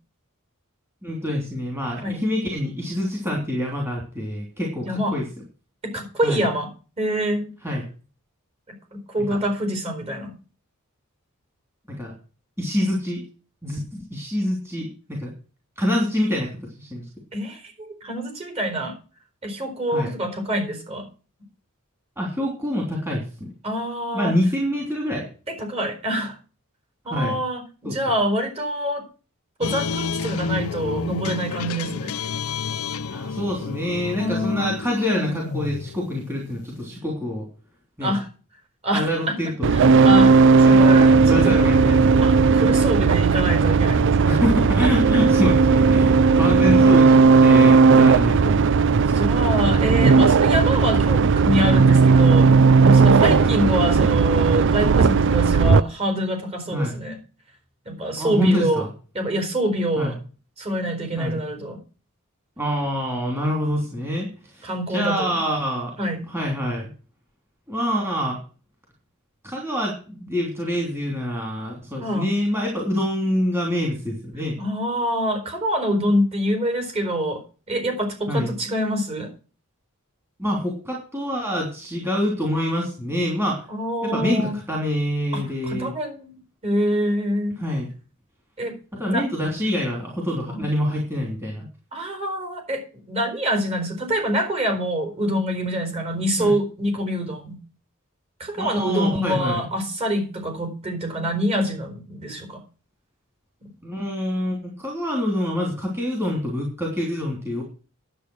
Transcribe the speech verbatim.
うんとですね、まあ、愛はい。媛県に石鎚山っていう山があって、結構かっこいい山。ですよ。え、かっこいいはい。山。えー、はい。小なんか、型富士山みたいな。なんか、石鎚、ず石鎚、なんか、金槌みたいな形してるんですけど。えー、金槌みたいな。え、標高とはい。か高いんですか？あ、標高も高いですね。まあ、あにせんメートルぐらい。ー、え、高い。あはい。あー、そうそう。じゃあ、割と、登山グッズとかがないと登れない感じですね。あ、そうですね。なんかそんなカジュアルな格好で四国に来るっていうのは、ちょっと四国をね、あ、侮っているとあ、あ、そ言わざるを得ないですね。あ、フル装備で行かないといけないんですね。そうですね。万全装備ちょっとね、持たないといけない。じゃあ、えーまあ、その山は京都にあるんですけど、そのハイキングは、その、外国人の友達はハードルが高そうはい。ですね。やっぱあ、装備を、本当ですか。やっぱ、いや、装備をはい。揃えないといけないとなはい。ると、ああ、なるほどですね。じゃ観光だと。あ、はい。はいはい。まあ、香川でとりあえず言うなら、そうですあね。まあ、やっぱうどんが名物ですよね。あ、ああ、香川のうどんって有名ですけど、え、やっぱ他とはい。違います？まあ、他とは違うと思いますね。まあ、やっぱ麺があ固めあ、あ、片で、面。えー、はい。え、あとは麺な、と出汁以外はほとんどは何も入ってないみたいな。ああ、え、何味なんですか？例えば名古屋もうどんが有名じゃないですか。あの、味はい。噌煮込みうどん。香あ川のうどあ、んはいはい。はあっさりとかこってりとか何味なんでしょうか？うーん、香川のうどんはまずかけうどんとぶっかけうどんっていう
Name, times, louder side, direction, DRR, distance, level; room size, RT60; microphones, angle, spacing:
voice 1, 1.0-5.3 6.2-6.4 7.6-7.8 9.3-9.4 12.0-12.1 12.6-13.2 13.6-15.3 15.8-17.1 19.9-20.1 22.2-23.5 24.1-25.3 27.0-27.4 27.8-28.0 33.1-37.4 38.0-38.1 38.9-39.7 40.6-40.9 41.2-42.4 44.3-48.6 53.2-53.6 56.7-57.0 58.2-58.9 60.0-60.2 61.2-61.4 62.6-65.9 66.3-66.9 67.7-68.4 69.4-74.6 78.3-78.5 80.4-83.6 84.0-85.9 87.6-87.9 89.0-91.7 96.4-96.5 98.6-99.7 103.8-107.6, equal, 10° right, -1 dB, 3.1 m, -26 dB
voice 2, 4.8-5.2 5.8-6.7 7.0-7.5 8.9-10.3 17.3-18.9 19.4-21.0 23.6-24.3 25.5-26.4 27.0-29.0 29.6-32.1 34.1-34.7 38.0-38.3 38.8-39.3 39.7-41.6 42.2-44.3 49.1-57.2 57.8-58.8 59.1-60.1 60.6-61.8 64.6-65.4 66.0-66.2 72.0-72.3 74.6-77.4 77.7-79.3 83.7-84.6 85.3-86.3 86.6-87.6 88.6-89.2 90.5-90.7 91.9-97.6 98.4-102.6, equal, 30° right, 5 dB, 4.4 m, -25 dB
sound 1, 29.6-37.0, left 5 dB, 80° left, 0.6 m, -30 dB
sound 2, 39.6-55.8, right 4 dB, 55° right, 0.5 m, -15 dB
10.0 x 8.6 x 6.2 m, 0.36 s
head